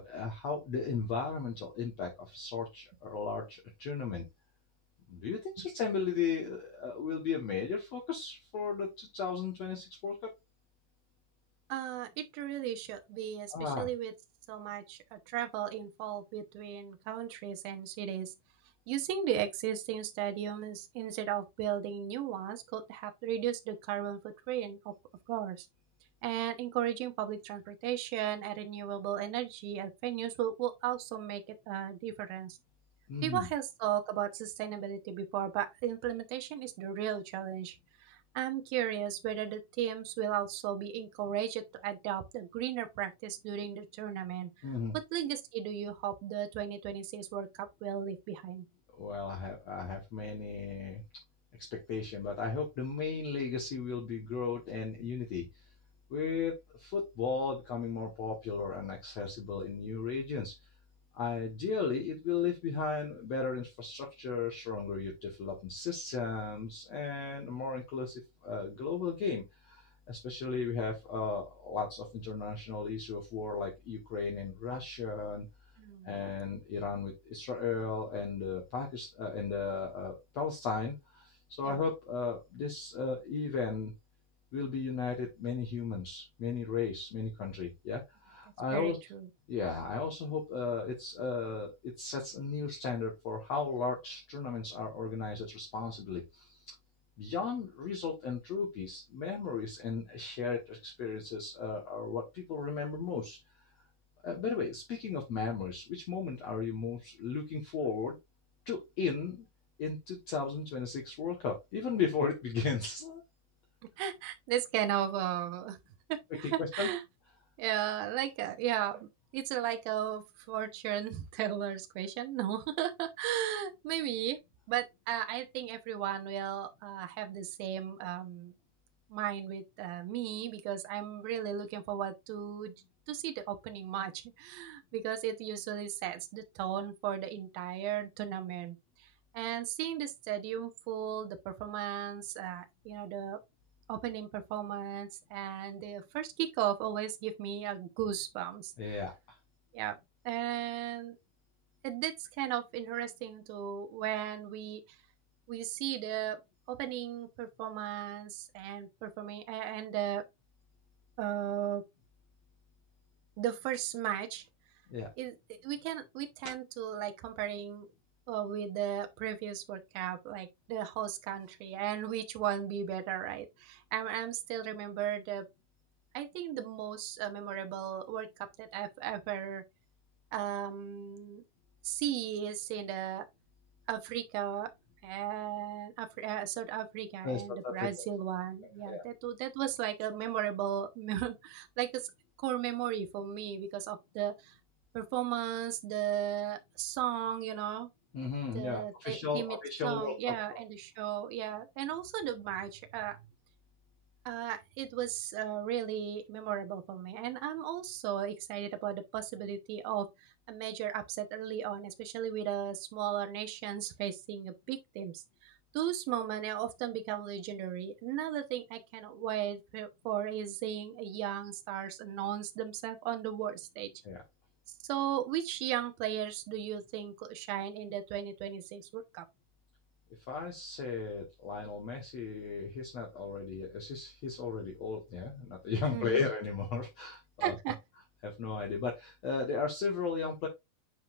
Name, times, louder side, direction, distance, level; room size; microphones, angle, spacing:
voice 1, 0.0-4.2 5.1-10.2 13.5-13.9 33.1-33.5 44.6-45.0 48.9-51.0 51.9-55.5 56.1-60.5 61.1-75.5 76.0-83.9 84.5-89.0 89.5-96.6 97.2-103.4 104.2-108.2 108.7-109.5 109.8-113.2 116.4-116.9 148.8-149.4 164.9-165.1 166.4-166.5 187.2-188.1 188.9-189.0 198.1-200.6 224.0-224.2 230.3-237.6 238.2-240.5, left 5 dB, 70° left, 1.6 m, -35 dB
voice 2, 11.7-14.1 14.5-18.3 18.9-24.9 25.3-25.7 26.2-32.6 33.2-37.8 38.0-44.5 45.1-48.7 75.8-76.1 81.6-81.8 88.7-89.3 114.0-115.8 116.1-117.0 117.6-124.4 124.7-128.5 129.1-132.7 133.1-139.1 139.3-143.4 143.9-148.7 149.7-150.0 150.3-151.2 151.8-154.8 155.5-156.4 156.7-160.2 161.2-161.8 163.4-164.4 165.2-167.9 168.3-175.5 176.1-179.6 180.3-181.4 181.8-183.3 183.9-184.7 185.0-192.0 192.4-194.5 194.9-197.9 198.5-199.6 199.8-203.2 204.3-210.1 210.5-223.9 224.9-229.3 235.9-236.3 237.4-237.8, right 11 dB, 70° right, 2.4 m, -36 dB
9.2 x 5.0 x 2.5 m
omnidirectional pair, 5.0 m